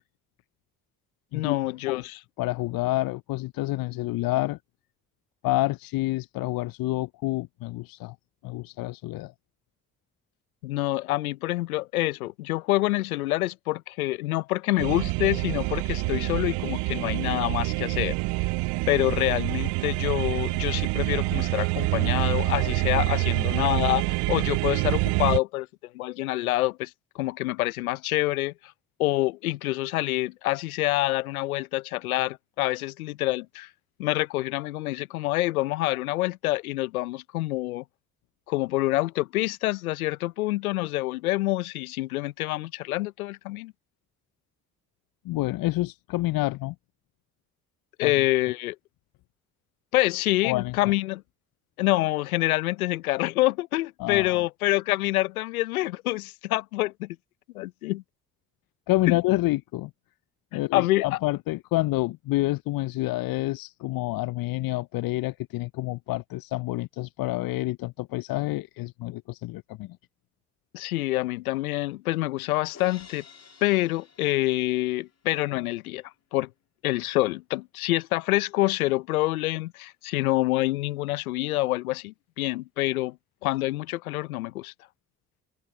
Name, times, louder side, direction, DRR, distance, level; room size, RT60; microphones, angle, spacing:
voice 1, 1.3-2.2 10.6-18.5 18.9-28.7 29.0-33.7 34.0-37.8 38.5-43.7 48.0-48.8 49.9-51.2 51.8-57.2 57.5-58.0 59.1-59.2 60.5-61.2 70.7-73.2 73.6-76.5 76.8-83.2 83.4-84.7, left 18 dB, 90° left, 0.8 m, -27 dB
voice 2, 2.4-4.6 5.4-8.2 8.4-9.3 45.2-46.8 48.0-48.1 50.4-50.9 54.0-54.4 58.9-59.9 60.5-70.0, left 19 dB, 55° left, 0.5 m, -28 dB
sound 1, 14.8-25.4, right 25 dB, 70° right, 0.6 m, -26 dB
Crash cymbal, 72.7-75.0, left 6 dB, 35° left, 2.8 m, -50 dB
open air
hypercardioid pair, 45°, 42 cm